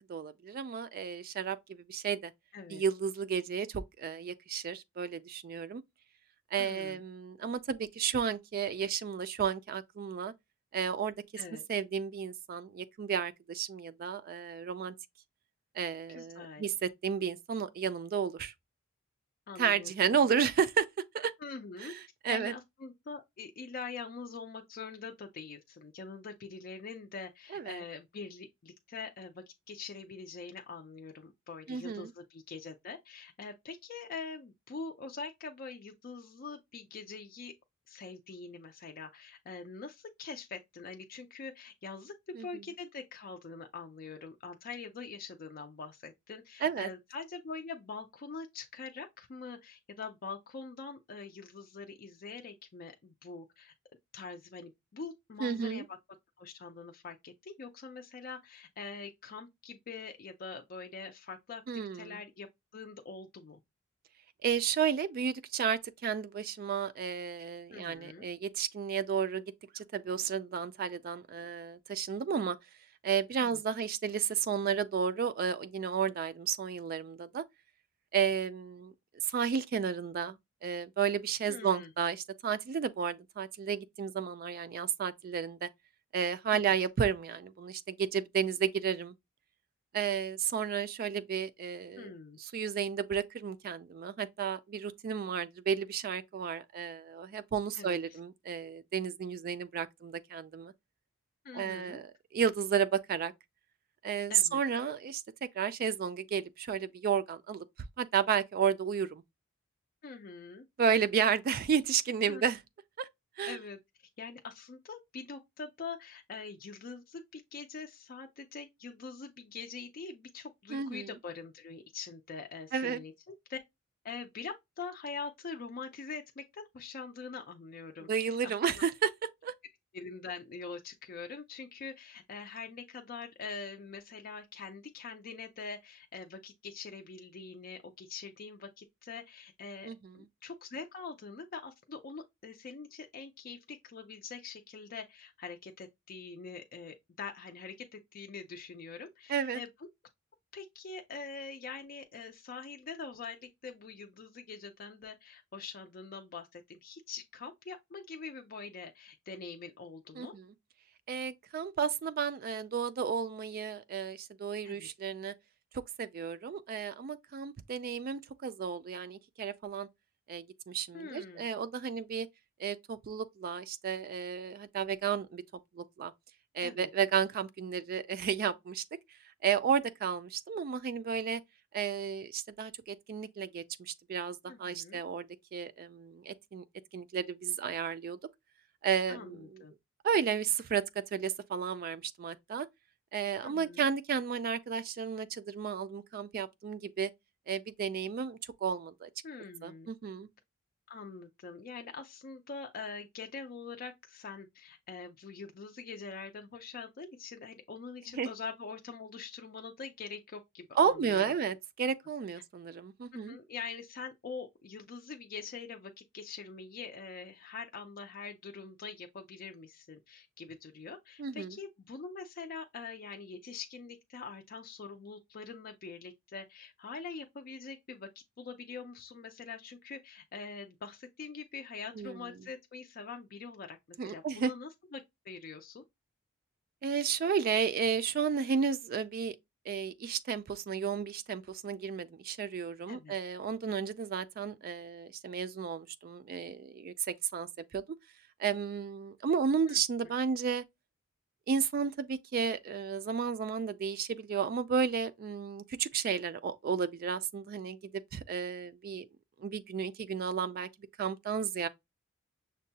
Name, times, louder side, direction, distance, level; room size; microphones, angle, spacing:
voice 1, 0.1-2.3 2.7-5.8 6.5-10.3 10.7-11.2 11.7-14.9 15.8-18.5 19.6-20.9 21.1-21.3 21.8-22.5 27.5-27.8 31.7-32.1 42.4-42.5 46.6-46.9 55.4-55.8 61.7-62.2 64.4-69.4 69.7-72.6 73.0-77.4 78.1-78.9 79.2-80.4 80.6-85.7 86.1-89.1 89.9-92.1 92.4-100.7 101.5-102.1 102.3-103.3 104.0-105.2 105.5-107.6 108.0-109.2 110.8-112.6 113.0-113.1 113.4-113.6 120.7-121.1 122.7-123.0 128.1-129.1 129.4-129.5 139.8-140.2 149.3-149.6 160.2-160.5 161.1-165.3 165.7-169.9 170.3-172.3 172.6-175.4 175.7-176.1 176.5-178.8 179.4-181.4 181.7-186.6 186.9-188.2 188.8-189.4 190.0-190.8 191.1-192.7 193.1-197.1 197.5-199.1 199.6-200.3 208.2-208.3 210.8-213.4 221.2-221.6 232.0-232.2 234.0-234.5 236.8-239.4 239.7-247.8 248.4-250.6 251.5-257.8 258.1-259.1 259.4-260.7 261.0-261.7, right 7 dB, 45° right, 0.3 m, -32 dB
voice 2, 2.5-2.8 6.6-7.0 11.4-11.6 16.1-16.7 19.5-20.3 21.4-21.9 22.3-37.5 37.9-53.7 54.1-56.0 56.4-62.5 62.7-63.6 67.7-68.3 73.4-73.6 81.5-81.9 86.5-86.6 92.0-92.4 97.7-98.2 101.4-102.0 104.3-104.6 110.0-110.6 112.3-112.4 113.5-113.8 114.2-123.6 124.0-128.7 129.9-149.7 150.5-160.3 164.6-164.9 170.9-171.5 176.6-176.9 184.5-185.0 189.1-189.7 193.4-193.9 199.2-199.9 200.9-211.2 213.1-228.1 228.4-235.8 242.9-243.1 249.7-249.8, left 5 dB, 45° left, 0.4 m, -44 dB
6.3 x 2.2 x 2.7 m
head